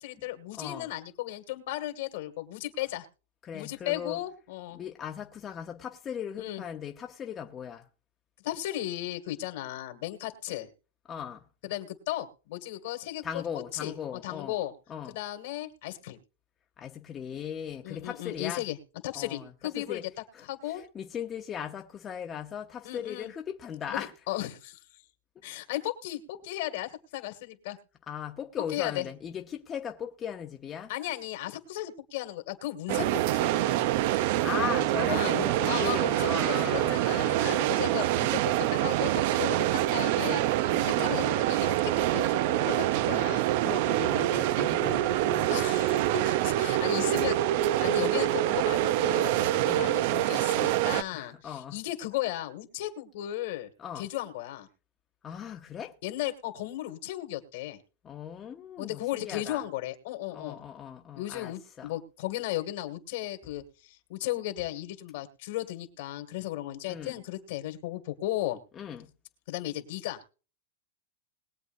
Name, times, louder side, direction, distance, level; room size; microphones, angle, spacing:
voice 1, 0.0-3.1 3.5-4.8 6.4-6.6 8.4-10.7 11.6-13.4 13.8-13.9 14.2-14.7 15.1-16.2 17.8-18.8 19.0-20.0 20.4-20.8 22.8-23.3 23.9-24.8 25.4-27.8 28.7-29.1 30.9-33.1 33.3-33.8 35.1-40.4 40.8-43.4 45.5-53.7 54.0-54.7 56.0-57.8 58.8-60.6 61.1-68.6 69.5-70.2, left 15 dB, 65° left, 2.1 m, -35 dB
voice 2, 0.6-0.9 3.4-4.2 4.8-7.9 11.1-11.5 13.2-14.5 14.9-15.2 16.8-18.6 19.1-19.5 19.8-20.1 20.3-24.1 28.1-30.9 34.4-38.2 40.1-41.0 43.6-45.8 49.7-49.9 51.1-51.8 53.8-54.1 55.2-55.9 58.0-59.6 60.3-61.9 66.9-67.2 68.7-69.1, left 8 dB, 25° left, 1.0 m, -38 dB
sound 1, 32.9-51.0, right 14 dB, 60° right, 0.5 m, -26 dB
21.0 x 8.1 x 2.6 m
supercardioid pair, 135°, 0 cm